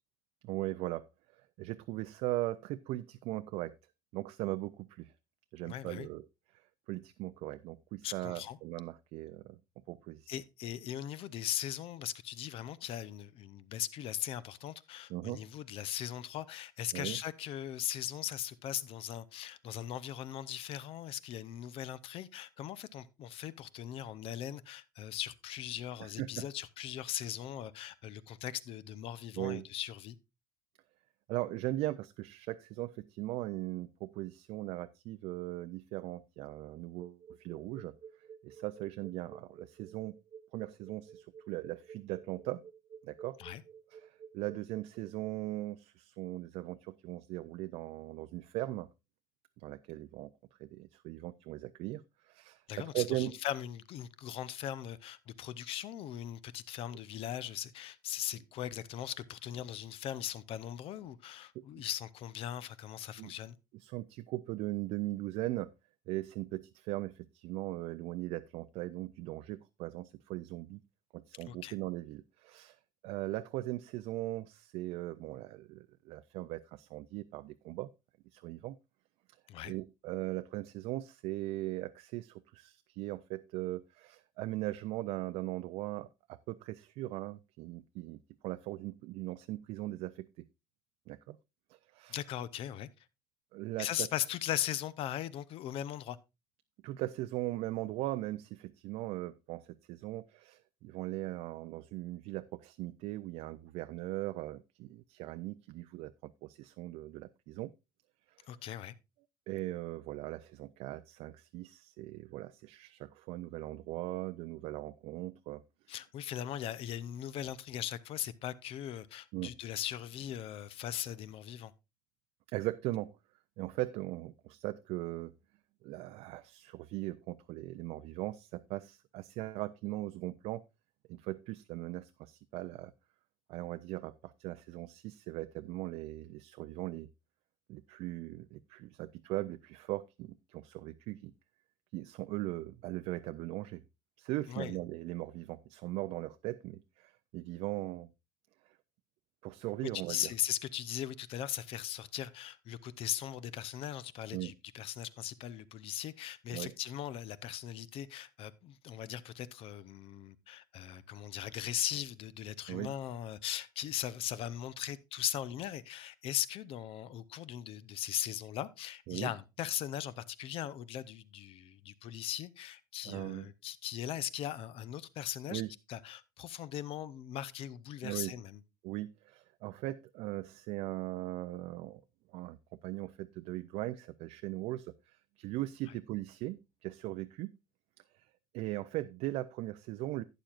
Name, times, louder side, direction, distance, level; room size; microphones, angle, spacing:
voice 1, 0.4-1.1 1.3-3.7 4.1-5.1 5.5-6.3 6.5-9.6 9.9-10.3 15.1-15.4 16.9-17.2 26.0-26.5 29.4-29.7 31.3-37.9 38.4-40.2 40.5-42.6 43.0-43.4 43.9-48.9 49.6-50.3 50.6-53.4 61.5-61.9 63.2-63.3 63.8-65.7 66.1-70.8 71.1-77.9 78.3-78.8 79.6-90.4 91.1-91.4 91.7-92.2 93.5-94.1 96.8-107.7 108.4-108.6 109.5-115.6 119.3-119.5 122.5-123.2 123.6-125.3 125.8-130.6 131.1-132.9 133.5-137.1 137.7-141.3 141.9-143.8 144.2-148.1 149.4-150.3 154.3-154.5 156.5-156.7 162.7-162.9 169.1-169.3 173.1-173.5 175.5-175.7 178.0-178.3 178.8-182.0 182.3-182.6 182.8-187.5 188.1-188.3 188.5-190.2, right 17 dB, 70° right, 0.4 m, -39 dB
voice 2, 5.7-6.1 8.0-8.6 10.3-30.2 43.4-43.6 52.7-63.6 71.5-71.7 79.5-79.7 92.1-92.9 93.8-96.2 108.5-108.9 115.9-121.7 144.5-144.8 150.1-175.6 175.9-178.6, left 11 dB, 60° left, 0.7 m, -39 dB
sound 1, 36.9-45.3, right 7 dB, 35° right, 1.2 m, -52 dB
11.5 x 9.0 x 2.4 m
cardioid pair, 105°, 11 cm